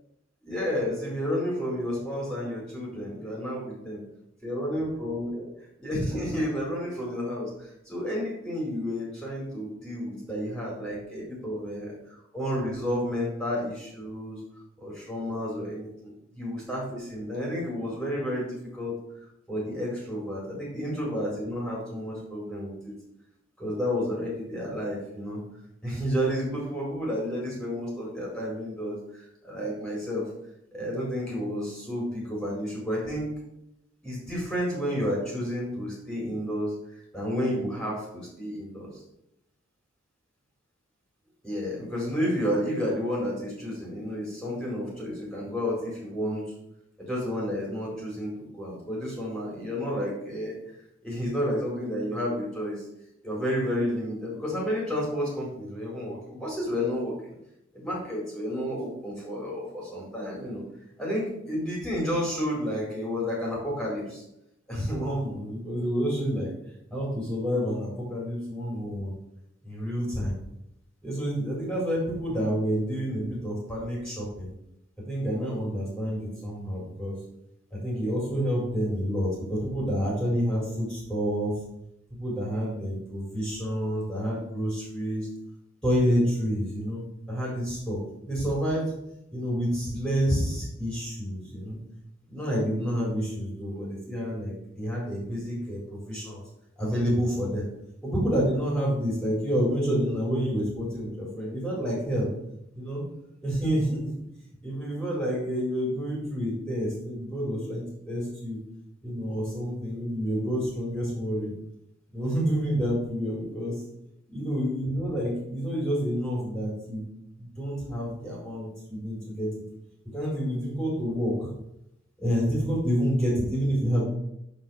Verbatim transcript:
Yes, if you're running from your spouse and your children, you are now with them. If you're running from, yeah, if you're running from your house, so anything you were trying to deal with that you had, like a bit of uh, unresolved mental issues or traumas or anything, you will start facing. And I think it was very, very difficult for the extrovert. I think the introverts did not have too much problem with it because that was already their life, you know. Usually, people, people that usually spend most of their time indoors, like myself, I don't think it was so big of an issue. But I think it's different when you are choosing to stay indoors than when you have to stay indoors. Yeah, because you know if you are if you are the one that is choosing, you know it's something of choice. You can go out if you want to. You're just the one that is not choosing to go out. But this one now, you're not like uh, it's not like something that you have a choice. You're very very limited because how many transport companies were even working? Buses were not working. The markets were not open for for some time. You know, I think it- the thing just showed like it was like an apocalypse. Almost, because it was showing like how to survive an apocalypse one on one in real time. Yeah, so I think that's why people that were doing a bit of panic shopping, I think I now understand it somehow because I think it also helped them a lot because people that actually had food stuff, people that had um, provisions, that had groceries, toiletries, you know, that had this stuff, they survived, you know, with less issues, you know. Not like they did not have issues though, but they still had like they had a basic uh, provisions available for them. But people that did not have this, like you mentioned, you know, when you were sporting with your friend, it felt like hell, you know. If you felt like uh, you were going through a test, maybe God was trying to test you, you know, or something, maybe you were God's strongest warrior, you know, during that period because you know, you know, like it's not just enough that you don't have the amount you need to get it. You can't even it's difficult to walk and it's difficult to even get it, even if you have.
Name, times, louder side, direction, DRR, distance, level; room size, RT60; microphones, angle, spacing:
voice 1, 0.4-4.0 4.4-5.5 5.8-11.9 12.3-14.4 14.8-18.9 19.5-22.9 23.6-25.4 25.8-30.2 30.7-33.3 34.0-36.7 37.1-38.9 41.4-46.4 47.0-50.6 51.0-52.8 53.2-57.4 57.7-60.6 61.0-64.2 64.7-66.5 66.9-69.1 69.6-70.3 71.0-74.5 75.1-77.2 77.7-81.5 82.1-85.3 85.8-88.9 89.3-91.8 92.3-96.4 96.8-97.7 98.0-102.3 102.7-103.0 103.4-104.1 104.6-108.6 109.0-111.5 112.1-113.8 114.3-117.0 117.4-119.5 120.1-121.5 122.2-124.0, equal, 5° left, -4 dB, 4.4 m, -30 dB
11.5 x 4.9 x 5.8 m, 0.80 s
head